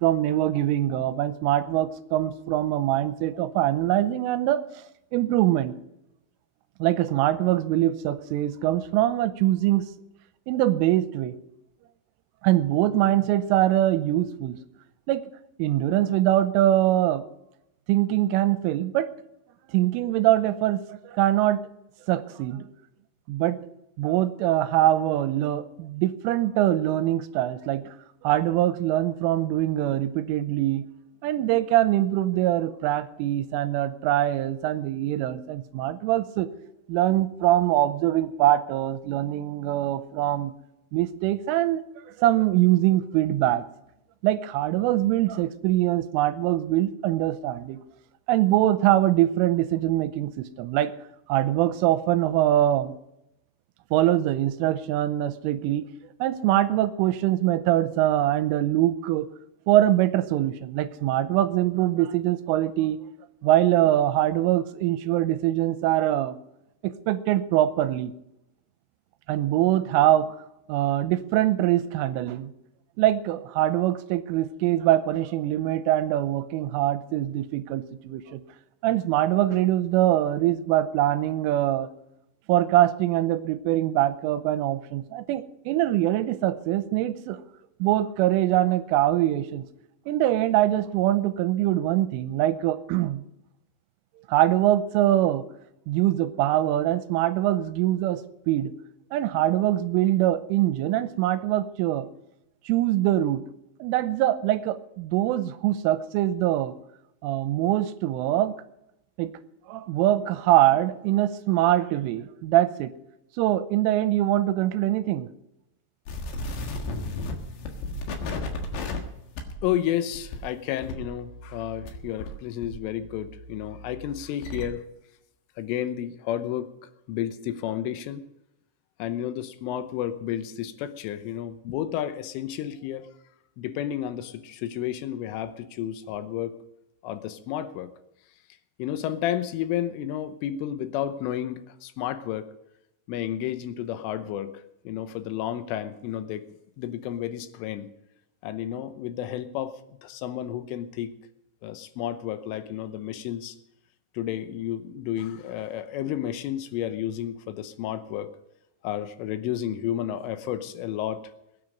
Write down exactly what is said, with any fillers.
from never giving up, and smart works comes from a mindset of analyzing and the improvement. Like a smart works belief success comes from a choosing s- in the best way, and both mindsets are uh, useful. Like endurance without uh, thinking can fail, but thinking without efforts cannot succeed. But both uh, have uh, le- different uh, learning styles. Like hard works learn from doing uh, repeatedly, and they can improve their practice and uh, trials and the errors, and smart works uh, learn from observing patterns, learning uh, from mistakes, and some using feedbacks. Like hard works builds experience, smart works builds understanding, and both have a different decision making system. Like hard works often uh, follows the instruction uh, strictly, and smart work questions methods uh, and uh, look uh, for a better solution. Like smart works improve decisions quality, while uh, hard works ensure decisions are uh, expected properly, and both have uh, different risk handling. Like uh, hard works take risks by punishing limit, and uh, working hard is difficult situation, and smart work reduce the risk by planning, uh, forecasting, and the preparing backup and options. I think in a reality success needs both courage and uh, calculations. In the end, I just want to conclude one thing. Like uh, hard works uh, gives the power, and smart works gives us speed. And hard works build the engine, and smart work uh, choose the route. That's the like uh, those who success the uh, most work, like work hard in a smart way. That's it. So in the end, you want to conclude anything? Oh yes, I can. You know, uh, your explanation is very good. You know, I can see here again the hard work builds the foundation, and you know the smart work builds the structure. You know, both are essential here. Depending on the situ- situation, we have to choose hard work or the smart work. You know, sometimes even you know people without knowing smart work may engage into the hard work. You know, for the long time. You know, they they become very strained, and you know with the help of the, someone who can think uh, smart work, like you know the machines today you doing uh, every machines we are using for the smart work are reducing human efforts a lot,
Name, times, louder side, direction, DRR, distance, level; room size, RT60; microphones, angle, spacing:
voice 1, 0.0-4.6 5.1-5.7 6.8-9.9 10.5-11.3 12.4-14.6 15.1-15.2 15.6-17.2 17.9-19.1 19.7-21.6 22.1-22.7 23.3-23.6 24.0-27.9 28.2-30.9 31.2-36.5 36.9-40.5 40.9-41.8 42.1-43.6 44.2-47.8 48.3-50.9 51.3-53.0 53.9-55.9 56.2-59.3 59.7-63.0 63.4-66.4 66.8-68.1 69.3-70.3 70.7-72.5 73.0-78.4 78.8-81.9 82.5-87.4 87.8-89.6 90.1-93.2 94.3-95.4 95.9-98.2 98.5-98.7 99.1-102.1 102.7-103.4 103.8-106.7 107.2-108.5 109.2-109.3 109.7-112.9 113.4-115.3, right 14 dB, 85° right, 12 dB, 3.3 m, -23 dB
sound 1, 116.1-122.3 122.6-124.7, left 2 dB, 65° left, 3.5 m, -35 dB
voice 2, 119.6-124.8 125.6-128.2 129.0-133.1 133.6-136.6 137.0-137.9 138.8-142.5 143.1-146.4 146.8-147.9 148.4-149.7 150.0-151.1 151.6-153.6 154.1-158.3 158.8-161.2, left 11 dB, 85° left, 10 dB, 3.4 m, -31 dB
21.0 x 9.5 x 5.3 m, 0.85 s
omnidirectional pair, 5.6 m